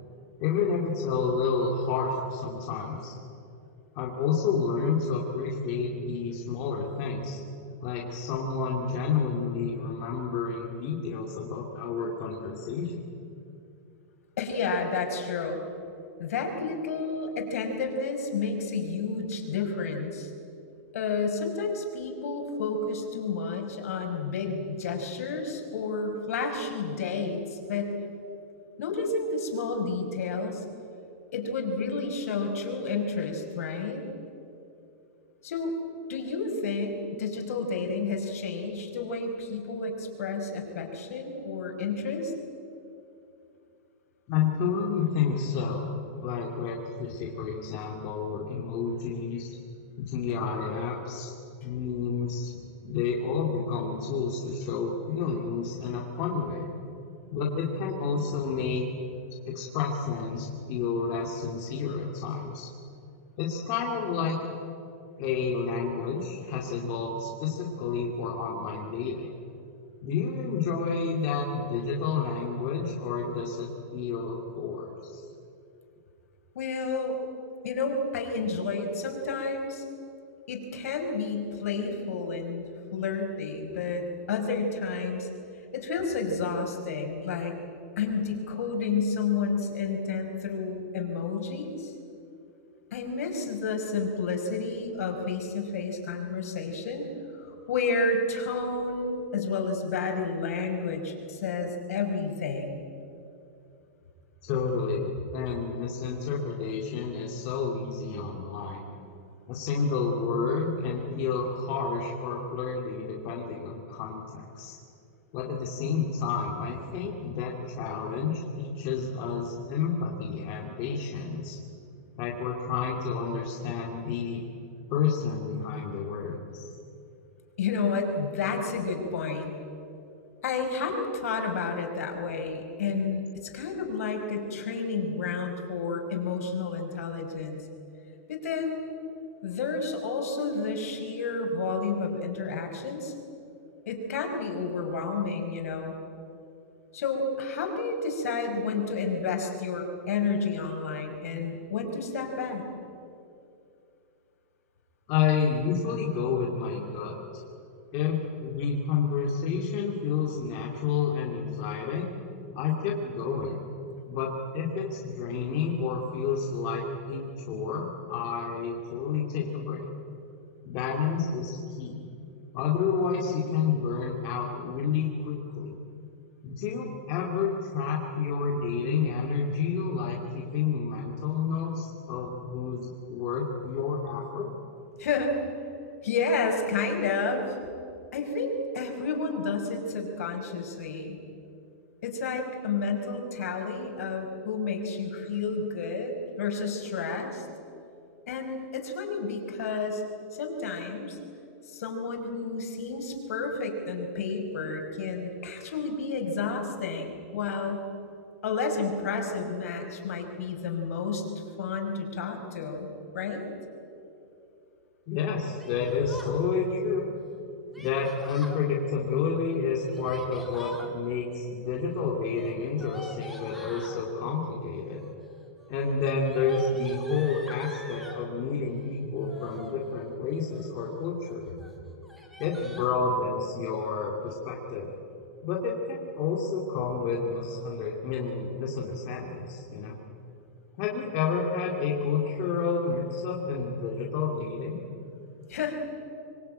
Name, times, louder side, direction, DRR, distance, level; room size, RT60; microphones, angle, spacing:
voice 1, 0.4-3.1 3.9-7.4 7.8-13.0 44.3-49.5 50.0-51.3 51.6-52.5 52.8-56.7 57.3-58.9 59.5-62.7 63.4-64.4 65.2-69.3 70.0-75.2 104.4-108.9 109.5-114.8 115.3-121.6 122.2-124.4 124.9-126.4 155.1-157.1 157.9-162.1 162.5-163.6 164.1-169.9 170.6-172.0 172.5-175.8 176.4-184.5 215.1-217.0 217.8-225.0 225.7-231.5 232.4-234.9 235.4-240.0 240.8-244.8, left 5 dB, 30° left, -1 dB, 2.3 m, -30 dB
voice 2, 14.4-15.6 16.2-20.3 20.9-27.9 28.8-30.6 31.3-34.0 35.4-35.7 36.1-42.3 52.5-52.6 76.5-77.2 77.6-79.8 80.5-82.7 82.9-85.3 85.7-87.5 88.0-91.9 92.9-97.0 97.3-102.8 127.6-129.5 130.4-137.6 138.3-138.8 139.4-143.1 143.8-146.0 146.9-152.7 185.0-185.4 186.0-187.6 188.1-191.2 192.0-197.5 198.3-200.0 200.3-201.2 201.6-207.9 208.4-211.3 211.6-213.5 245.5-245.8, left 4 dB, 65° left, 3 dB, 5.0 m, -31 dB
Yell, 215.6-216.4 217.7-218.6 219.8-220.9 222.2-224.0 224.9-225.3 225.6-228.2 229.2-229.7 230.3-230.8 231.2-231.3 231.6-231.7 232.0-232.9, left 1 dB, ahead, 2.1 m, -46 dB
25.5 x 22.0 x 8.9 m, 2.7 s
supercardioid pair, 175°, 8 cm